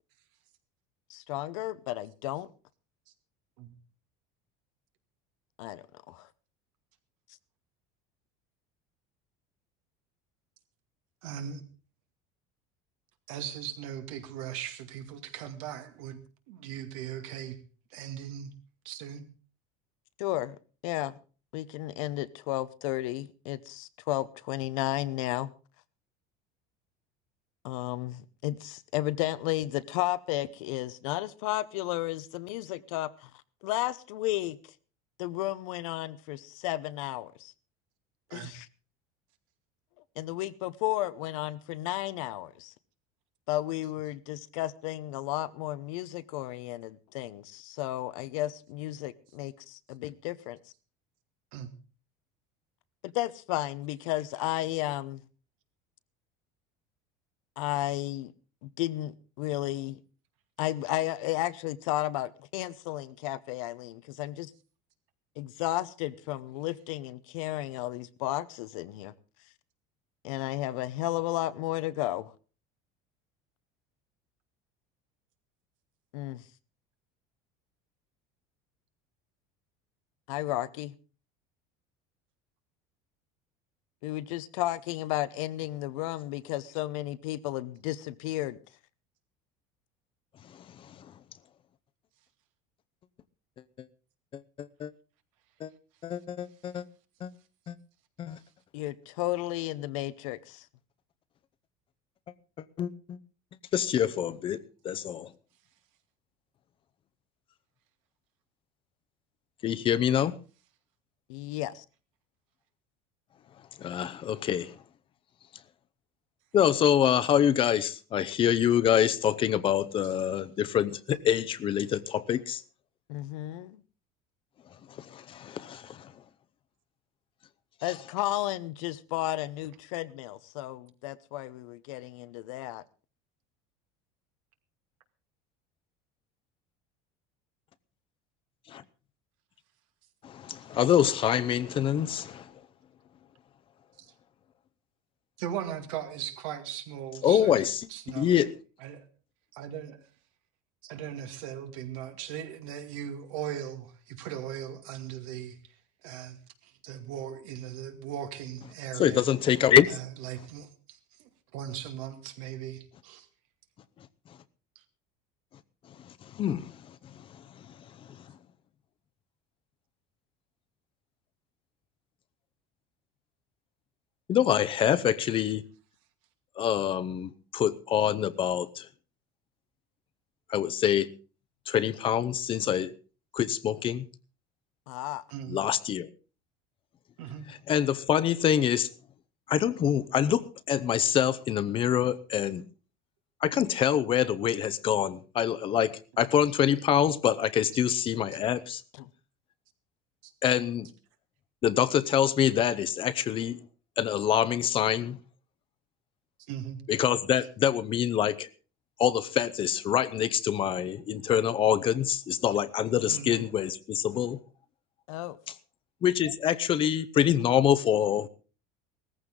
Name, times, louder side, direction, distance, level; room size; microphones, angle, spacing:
voice 1, 1.1-2.5 5.6-6.3 20.2-21.1 21.5-25.5 27.6-33.3 33.6-34.7 35.2-37.5 38.3-38.7 40.2-42.7 43.5-50.6 53.0-55.2 57.6-58.3 58.6-60.0 60.6-64.5 65.4-69.1 70.2-72.3 76.1-76.4 80.3-80.9 84.0-88.6 98.7-100.7 111.3-111.8 123.1-123.8 127.8-132.8 184.9-185.2 198.9-199.1 215.1-215.4, left 16 dB, 90° left, 0.8 m, -33 dB
voice 2, 11.2-11.6 13.3-16.2 16.5-17.6 17.9-18.5 18.8-19.2 38.3-38.5 51.5-51.7 120.0-120.1 144.0-144.1 145.4-147.6 147.9-148.3 148.8-149.0 149.5-150.0 150.8-155.8 156.0-159.2 159.9-163.3 164.8-164.9 185.3-185.6 187.2-187.5 200.2-200.3 206.4-206.8 213.1-213.3, right 10 dB, 85° right, 2.2 m, -39 dB
voice 3, 94.6-94.9 95.6-95.7 96.0-96.8 97.2-97.3 97.7-97.8 98.2-98.4 102.6-103.2 103.7-105.3 109.6-110.3 113.8-114.7 116.5-122.6 125.0-126.1 138.7-138.8 140.2-142.5 147.2-147.8 148.1-148.6 159.0-159.9 166.3-166.7 168.1-168.2 174.3-175.6 176.6-178.9 180.5-181.1 181.7-182.9 183.3-184.1 185.5-186.1 187.7-188.9 189.5-192.6 193.4-198.8 200.4-200.9 201.6-203.6 204.0-205.2 206.9-208.5 209.0-214.4 216.0-218.3, left 10 dB, 30° left, 0.7 m, -25 dB
18.0 x 14.5 x 3.8 m
cardioid pair, 150°, 17 cm